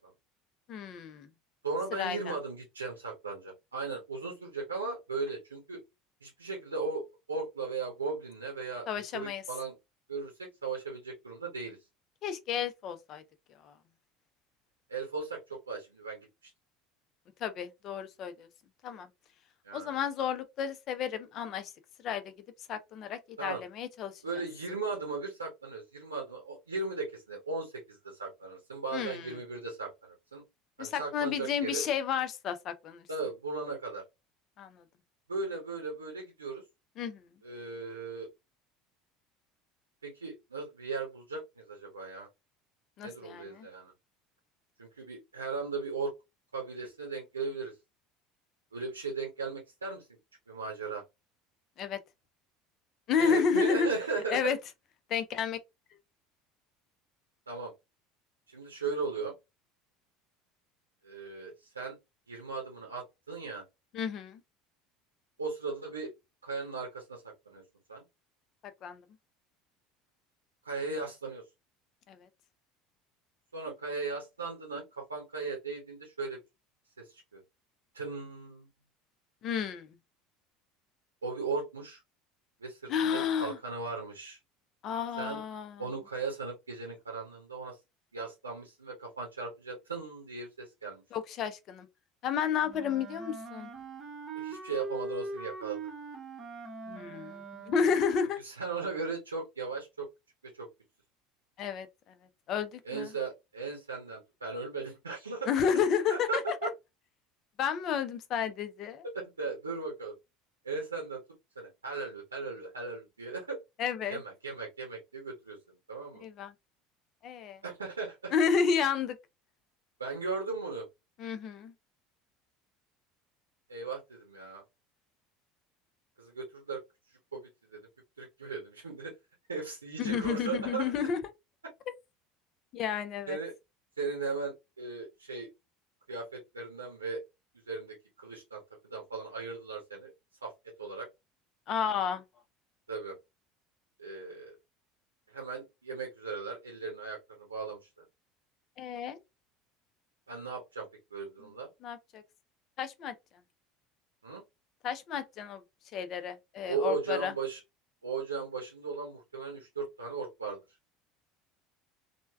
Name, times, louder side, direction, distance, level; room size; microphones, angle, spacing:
voice 1, 0.7-1.3 1.9-2.3 8.9-9.4 12.2-13.2 13.6-13.7 17.4-18.5 18.8-19.1 19.7-21.7 22.0-22.3 22.7-24.1 28.9-29.3 30.8-33.0 34.6-34.8 37.0-37.2 43.0-43.7 51.8-52.0 53.1-53.9 54.3-54.6 55.1-55.6 63.9-64.4 68.8-69.0 72.1-72.2 79.4-79.9 82.9-83.6 84.8-85.8 91.1-91.9 92.2-93.7 96.9-98.4 101.6-101.9 102.5-103.1 105.5-106.4 107.6-109.1 113.8-114.2 116.2-116.5 117.2-117.6 118.3-119.2 121.2-121.7 130.0-131.2 132.7-133.4 141.7-142.2 148.8-149.2 151.8-152.2 152.8-153.1 154.8-155.6 155.9-157.3, left 7 dB, 45° left, 0.5 m, -31 dB
voice 2, 1.6-5.8 6.2-8.9 9.1-9.7 10.1-11.8 14.9-16.3 19.6-20.0 23.4-23.6 24.2-30.4 30.8-31.8 33.1-34.0 35.3-36.6 37.4-38.3 40.0-42.3 43.0-43.9 44.8-46.1 46.5-47.7 48.7-50.1 50.5-51.0 53.2-54.6 57.5-57.7 58.5-59.3 61.0-62.0 62.3-63.6 65.4-66.1 66.4-67.6 67.9-68.0 70.6-71.4 73.5-74.8 75.1-76.4 77.0-77.4 77.9-78.7 81.2-82.0 82.6-84.4 85.2-85.4 85.8-87.8 88.1-91.0 94.3-95.9 98.4-100.1 100.6-100.7 102.8-105.5 106.1-106.7 109.1-110.2 110.6-111.2 111.6-113.6 114.1-115.6 115.9-116.2 117.6-118.3 120.0-120.9 123.7-124.6 126.2-126.8 127.3-127.8 128.2-129.1 129.5-130.9 133.3-133.5 134.0-135.5 136.1-137.2 137.7-138.6 138.9-140.1 140.4-140.5 140.8-141.1 142.9-143.1 144.0-144.5 145.3-147.8 150.3-151.7 154.2-154.4 156.7-157.6 158.0-160.6, right 4 dB, 85° right, 0.7 m, -37 dB
Wind instrument woodwind instrument, 92.6-98.1, right 3 dB, 30° right, 0.8 m, -42 dB
3.2 x 2.1 x 2.2 m
figure-of-eight pair, 70°, 0 cm